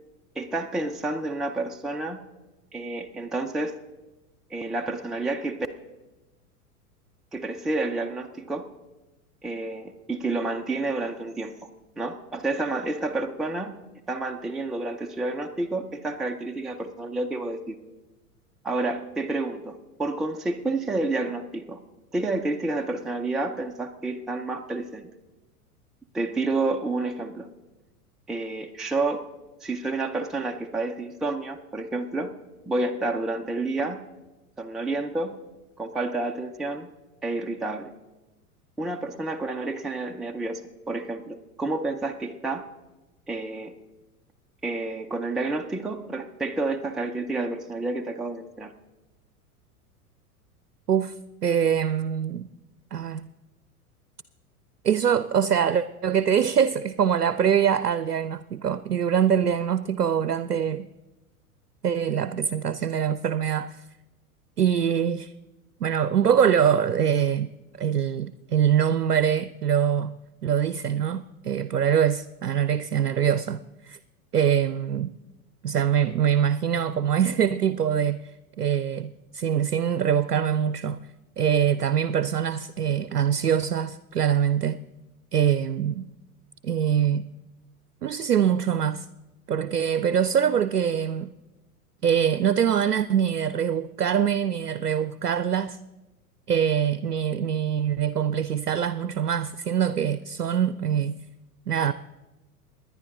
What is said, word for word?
estás pensando en una persona, eh, entonces eh, la personalidad que, pre que precede al diagnóstico eh, y que lo mantiene durante un tiempo, ¿no? O sea, esa, esa persona está manteniendo durante su diagnóstico estas características de personalidad que vos decís. Ahora, te pregunto, por consecuencia del diagnóstico, ¿qué características de personalidad pensás que están más presentes? Te tiro un ejemplo. Eh, yo, si soy una persona que padece insomnio, por ejemplo, voy a estar durante el día somnoliento, con falta de atención e irritable. Una persona con anorexia nerviosa, por ejemplo, ¿cómo pensás que está eh, eh, con el diagnóstico respecto de estas características de personalidad que te acabo de mencionar? Uf, eh, a ver. Eso, o sea, lo, lo que te dije es, es como la previa al diagnóstico y durante el diagnóstico, durante eh, la presentación de la enfermedad. Y bueno, un poco lo, eh, el, el nombre lo, lo dice, ¿no? Eh, por algo es anorexia nerviosa. Eh, o sea, me, me imagino como ese tipo de, eh, sin, sin rebuscarme mucho. Eh, también personas eh, ansiosas, claramente. Eh, eh, no sé si mucho más, porque, pero solo porque eh, no tengo ganas ni de rebuscarme, ni de rebuscarlas, eh, ni, ni de complejizarlas mucho más, siendo que son, eh, nada,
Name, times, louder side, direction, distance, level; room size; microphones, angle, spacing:
voice 1, 0.4-2.2 2.7-3.8 4.5-5.7 7.3-8.7 9.4-11.7 12.0-13.8 14.1-17.8 18.6-21.8 22.1-25.1 26.1-27.5 28.3-29.3 29.6-32.3 32.7-34.0 34.6-35.4 35.8-36.9 37.2-37.9 38.8-42.7 43.3-43.7 44.6-48.7, right 2 dB, ahead, 0.4 m, -29 dB
voice 2, 51.4-52.5 52.9-53.3 54.8-60.9 61.8-63.8 64.6-65.3 65.8-67.5 67.8-70.1 70.4-74.0 74.3-75.1 75.6-78.2 78.6-81.0 81.4-84.8 85.3-86.1 86.6-87.3 88.0-89.1 89.5-91.3 92.0-95.8 96.5-101.2 101.7-101.9, right 8 dB, 90° right, 0.6 m, -24 dB
27.5 x 10.5 x 3.8 m
figure-of-eight pair, 90°, 46 cm